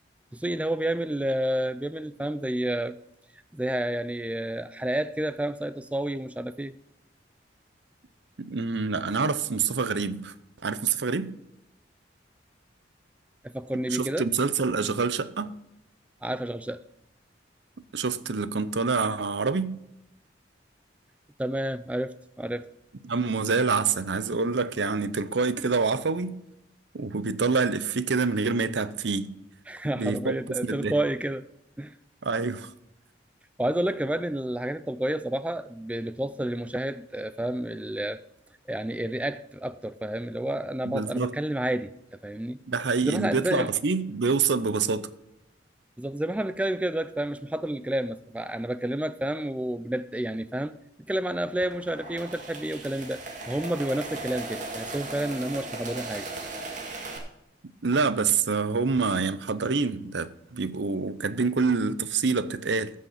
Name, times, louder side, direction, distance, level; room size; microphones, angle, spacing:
voice 1, 0.3-3.0 3.5-6.7 13.4-14.3 16.2-16.8 21.4-22.7 29.7-31.5 31.8-32.0 33.6-38.2 38.7-41.9 42.2-42.6 43.0-43.7 46.0-50.7 51.1-56.3, right 1 dB, 5° right, 0.4 m, -30 dB
voice 2, 8.4-10.3 10.6-11.3 13.9-15.5 17.9-19.8 23.0-26.4 26.9-29.3 29.9-31.0 32.2-32.7 40.8-41.3 42.7-45.1 57.8-62.9, right 4 dB, 70° right, 0.7 m, -26 dB
sound 1, 51.6-57.2, right 3 dB, 40° right, 2.2 m, -37 dB
15.0 x 6.5 x 5.7 m
head